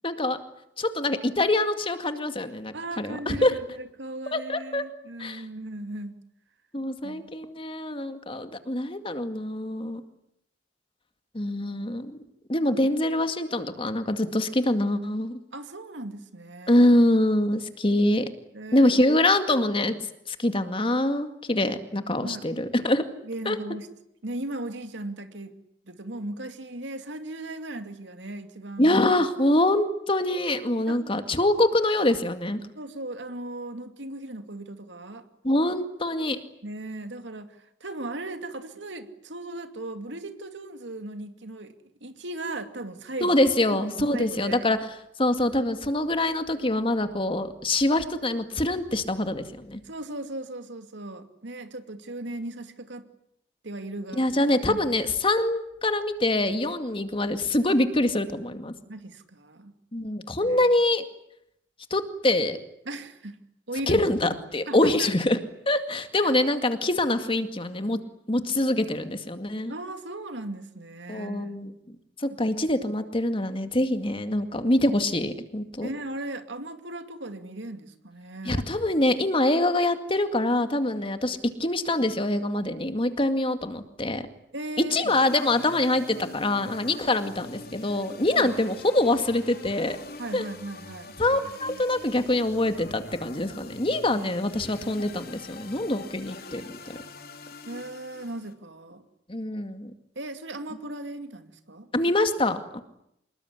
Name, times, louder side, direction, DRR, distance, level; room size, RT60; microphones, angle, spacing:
voice 1, 0.0-0.4 0.8-3.5 4.3-4.8 5.2-5.4 6.7-10.0 11.3-12.2 12.5-15.4 16.7-18.3 18.7-20.0 20.3-23.0 23.5-23.6 28.8-32.6 35.4-36.4 43.2-44.8 45.2-49.8 54.2-58.7 59.9-61.0 61.9-62.6 63.9-65.4 65.7-68.0 68.3-69.7 71.1-71.7 72.2-75.9 78.5-84.2 84.9-90.0 90.3-90.4 91.2-96.6 99.3-99.9 101.9-102.8, left 1 dB, 30° left, 8 dB, 2.2 m, -24 dB
voice 2, 2.7-6.2 7.0-7.3 15.5-16.9 18.5-19.0 22.2-22.4 23.2-23.9 24.2-25.5 25.9-29.0 30.9-31.1 32.7-35.3 36.6-43.4 43.7-44.7 49.8-53.1 53.6-54.2 54.6-54.8 58.9-59.7 60.4-60.8 62.9-63.4 63.7-64.1 64.7-64.9 66.1-66.3 69.7-71.6 75.8-78.7 84.5-85.1 88.3-88.5 90.2-91.2 97.6-99.0 100.2-101.9, right 2 dB, 80° right, 8 dB, 2.5 m, -37 dB
sound 1, 85.0-98.5, left 2 dB, 55° left, 3.0 m, -44 dB
26.5 x 21.5 x 9.9 m, 0.78 s
head